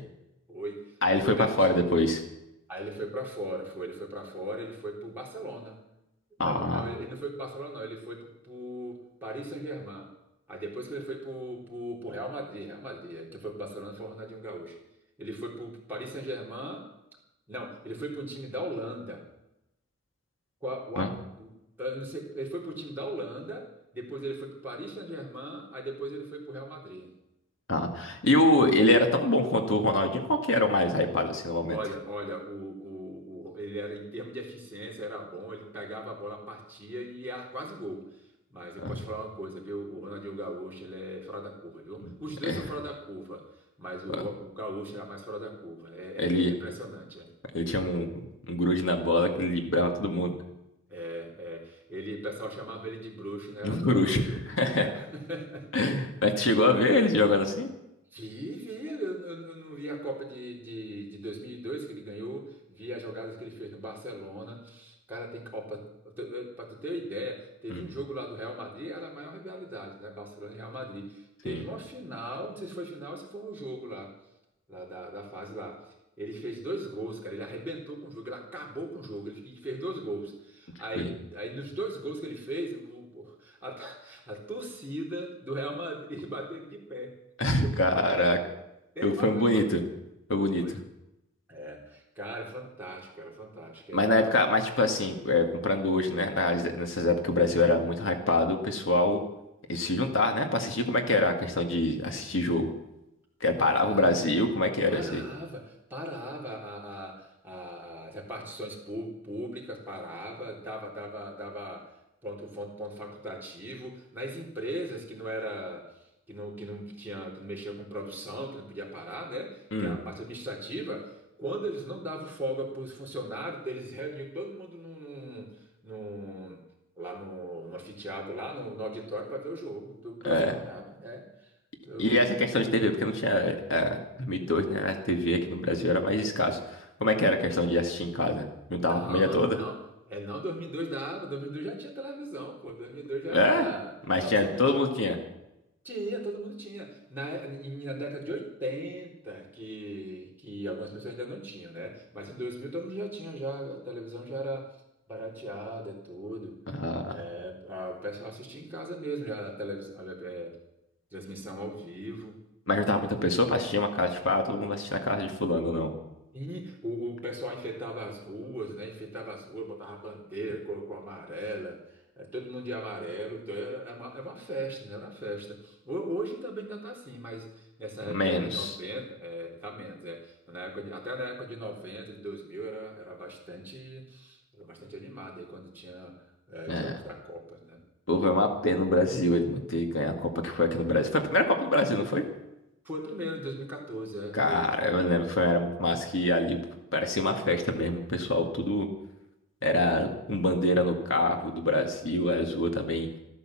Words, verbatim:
Foi. Aí ele foi pra fora depois. Aí ele foi pra fora, foi, ele foi pra fora, ele foi pro Barcelona. Não, não, ele não foi pro Barcelona, não, ele foi pro Paris Saint-Germain. Aí depois que ele foi pro, pro, pro Real Madrid, Real Madrid, que foi pro Barcelona, foi o Ronaldinho Gaúcho. Ele foi pro Paris Saint-Germain, não, ele foi pro time da Holanda. Qual, não sei, ele foi pro time da Holanda, depois ele foi pro Paris Saint-Germain, aí depois ele foi pro Real Madrid. Ah, e o, ele era tão bom quanto o Ronaldinho? Qual que era o mais hypado assim no momento? Olha, olha o, o, o, ele era, em termos de eficiência, era bom, ele pegava a bola, partia e ia quase gol. Mas eu posso falar uma coisa, viu? O Ronaldinho Gaúcho, ele é fora da curva, viu? Os dois são fora da curva, mas o, o Gaúcho era mais fora da curva. É, é ele, impressionante. É. Ele tinha um, um grude na bola que ele librava todo mundo. É, é. Ele, o pessoal chamava ele de bruxo, né? Bruxo. Mas tu chegou a ver ele jogando assim? Vi, vi. Eu, eu, eu não vi a Copa de, de, de dois mil e dois que ele ganhou, vi as jogadas que ele fez no Barcelona. O cara tem Copa. Para tu ter uma ideia, teve um jogo lá do Real Madrid, era a maior rivalidade, né? Barcelona e Real Madrid. Teve uma final, não sei se foi final ou se foi um jogo lá, lá da, da fase lá. Ele fez dois gols, cara, ele arrebentou com o jogo, ele acabou com o jogo, ele fez dois gols. Aí, aí nos dois gols que ele fez, a, a torcida do Real Madrid bateu de pé. Caraca, ele foi bonito, foi bonito. Cara, fantástico, era fantástico. Mas na época, mas tipo assim, é, comprando hoje, né? Nessas épocas que o Brasil era muito hypado, o pessoal ia se juntar, né? Pra assistir como é que era a questão de assistir jogo. Que parava o Brasil, como é que era assim? Parava, parava a, a, as repartições públicas, parava, dava, dava, dava ponto, ponto, ponto facultativo. Nas empresas que não era. Que não, que não tinha, que não mexia com produção, que não podia parar, né? Hum. Que a parte administrativa. Quando eles não davam folga para os funcionários, eles reuniam todo mundo num, num, lá no, no anfiteatro, lá no, no auditório para ver o jogo. Do é. É. E essa questão de T V, porque não tinha é, dois mil e dois, né? A T V aqui no Brasil era mais escasso. Como é que era a questão de assistir em casa? Não tava a família toda? Não, é não, dois mil e dois dava, dois mil e dois já tinha televisão, pô, dois mil e dois já era. É? Mas tinha, todo mundo tinha? Tinha, todo mundo tinha. Na, na década de oitenta, que, que algumas pessoas ainda não tinham, né? Mas em dois mil todo mundo já tinha, já, a televisão já era barateada e tudo. Ah. É, a, o pessoal assistia em casa mesmo, já a televisão, a, a transmissão ao vivo. Mas não tava muita pessoa para assistir uma casa, tipo, ah, todo mundo assistia na casa de fulano, não? E o, o pessoal enfeitava as ruas, né? Enfeitava as ruas, botava bandeira, colocou amarela. Todo mundo de amarelo, então é uma, é uma festa, né? É uma festa. Hoje também ainda está assim, mas nessa época menos. de noventa, é, tá menos, é. Na época de, até na época de noventa, de dois mil, era, era, bastante, era bastante animado aí quando tinha é, jogos da Copa, né? Pô, é uma pena o Brasil ele não ter ganhado a Copa que foi aqui no Brasil. Foi a primeira Copa do Brasil, não foi? Foi a primeira, em dois mil e quatorze. É. Cara, eu lembro, foi mais que ali parecia uma festa mesmo, o pessoal tudo... Era com bandeira no carro do Brasil, a Azul também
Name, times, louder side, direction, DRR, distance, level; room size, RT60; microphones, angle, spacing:
voice 1, 0.5-1.8 2.7-5.8 6.4-10.1 10.5-14.8 15.2-16.8 17.5-19.2 20.6-21.5 21.8-23.7 23.9-27.1 31.7-38.2 38.5-43.4 43.8-47.3 50.9-54.4 54.7-55.7 56.4-56.5 58.1-74.2 74.7-87.2 87.5-88.2 89.0-89.6 90.5-90.8 91.5-94.3 103.6-104.1 104.9-111.9 112.2-115.9 116.3-126.6 127.0-131.5 131.8-132.2 138.8-139.8 140.1-143.9 144.2-144.6 145.8-154.7 155.1-156.6 157.1-160.6 161.1-162.4 166.3-186.2 186.5-187.8 192.9-194.9, right 1 dB, 10° right, -2 dB, 3.6 m, -38 dB
voice 2, 1.0-2.2 6.4-6.8 21.0-21.1 27.7-31.8 38.8-39.0 42.0-42.1 42.5-42.6 46.2-46.5 47.5-50.3 53.6-54.9 55.7-57.7 67.7-67.9 71.5-71.6 81.0-81.1 87.4-88.4 89.0-89.8 90.3-90.6 93.9-99.2 99.7-102.7 103.4-105.2 119.7-119.9 130.2-130.5 132.0-136.6 137.0-139.6 143.3-143.7 144.1-145.2 156.7-157.1 162.7-165.9 178.1-178.7 186.7-186.9 188.1-192.2 194.3-196.6 196.9-198.9 199.6-203.1, left 2 dB, 70° left, 5 dB, 1.9 m, -25 dB
14.0 x 13.0 x 7.6 m, 0.88 s
head